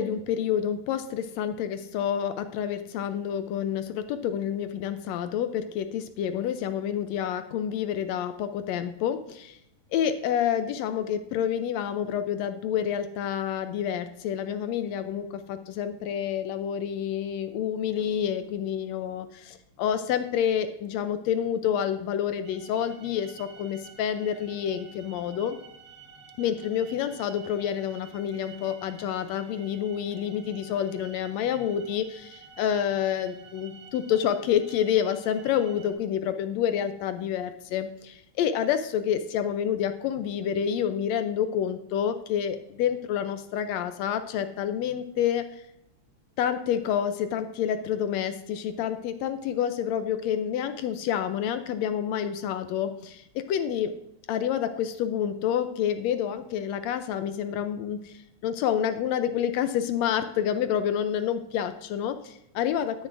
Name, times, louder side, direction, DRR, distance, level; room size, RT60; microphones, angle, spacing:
voice 1, 0.0-9.6 9.9-25.6 26.4-45.4 46.4-53.9 54.3-58.1 58.4-63.1, left 9 dB, 80° left, 10 dB, 1.7 m, -28 dB
sound 1, 22.4-35.9, right 6 dB, 70° right, 0.8 m, -51 dB
11.0 x 9.8 x 2.5 m, 0.81 s
omnidirectional pair, 3.4 m